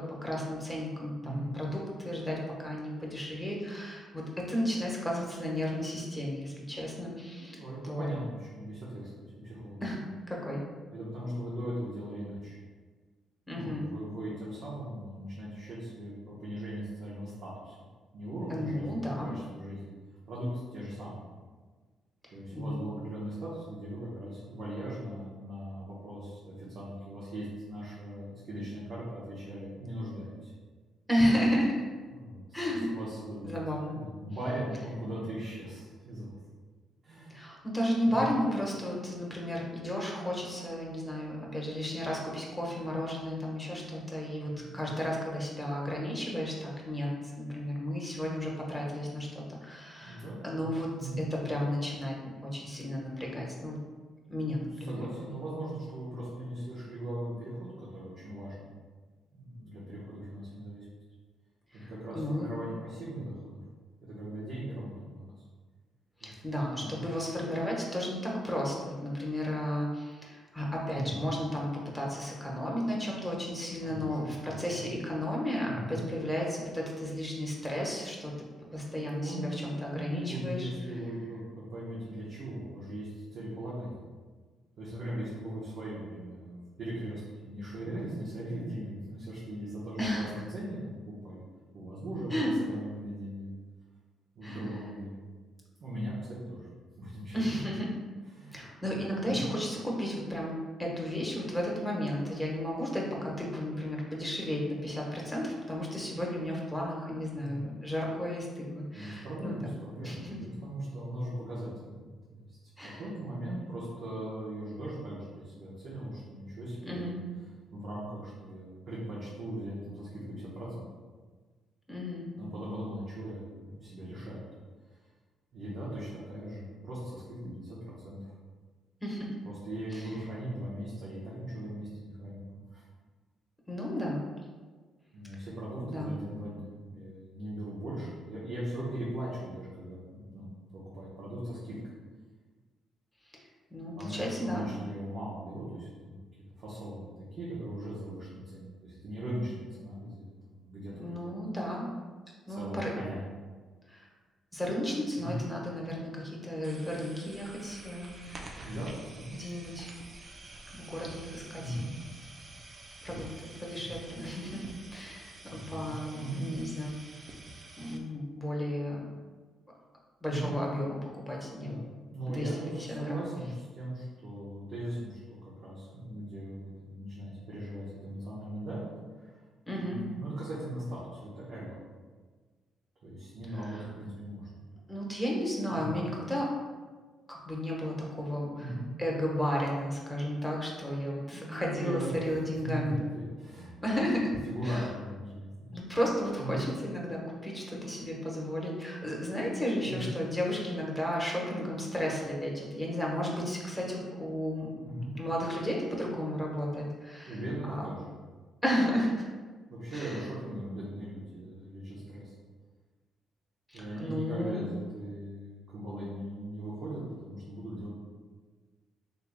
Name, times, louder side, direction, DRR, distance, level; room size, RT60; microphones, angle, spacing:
voice 1, 0.0-7.6 7.8-8.1 9.8-10.0 10.3-10.6 13.5-13.9 18.5-19.3 22.2-22.8 31.1-31.9 32.5-32.9 33.4-34.0 37.3-47.1 47.4-51.1 51.4-52.1 52.4-53.8 54.3-55.0 61.7-62.5 66.2-71.7 71.9-78.3 78.7-80.7 90.0-90.3 92.3-92.5 94.4-94.7 97.3-97.9 98.5-109.5 110.0-110.4 112.8-113.0 116.8-117.2 121.9-122.3 129.0-129.4 129.9-130.1 133.7-134.2 135.8-136.2 143.7-144.6 151.0-151.9 152.5-153.1 153.9-154.1 154.5-158.8 159.3-159.9 160.7-161.8 163.0-164.6 164.9-167.0 167.8-169.0 170.2-171.7 172.3-173.2 179.7-180.0 183.7-183.8 184.9-186.5 187.3-188.7 189.0-193.0 193.8-194.4 194.6-194.9 195.7-204.7 205.1-207.9 208.6-209.2 209.9-210.3 213.7-214.6, equal, ahead, -3 dB, 1.1 m, -33 dB
voice 2, 7.3-9.1 9.4-9.8 10.9-12.6 13.5-17.7 18.1-19.9 20.3-21.2 22.3-30.5 32.1-32.5 32.7-33.6 33.9-36.4 37.0-37.3 38.1-38.2 44.5-44.8 50.0-50.7 51.0-51.2 54.4-58.7 59.3-60.9 61.7-63.6 64.0-65.3 66.2-66.3 66.7-67.1 70.9-71.4 73.8-74.6 75.6-76.1 78.9-84.0 84.8-91.4 91.7-93.5 94.4-95.2 95.8-96.7 97.0-97.4 98.3-98.9 99.3-99.5 107.3-107.6 108.9-112.4 112.9-117.2 117.7-120.8 122.4-124.4 125.5-128.3 129.4-132.8 135.1-141.8 143.9-146.2 146.6-150.9 151.2-151.4 152.5-153.2 155.2-155.4 158.6-159.3 161.6-161.9 163.1-163.2 163.8-163.9 165.4-166.4 170.3-170.5 171.6-178.9 179.2-179.4 179.8-181.8 183.0-184.6 185.7-186.1 188.6-188.8 191.3-192.1 192.6-193.7 194.5-195.7 196.4-196.6 199.9-200.1 204.8-205.1 207.3-208.0 209.7-212.3 213.7-217.9, right 1 dB, 65° right, -7 dB, 0.9 m, -39 dB
sound 1, 156.6-168.0, right 2 dB, 40° right, 0.5 m, -49 dB
4.4 x 3.3 x 2.2 m, 1.4 s
supercardioid pair, 70°, 0 cm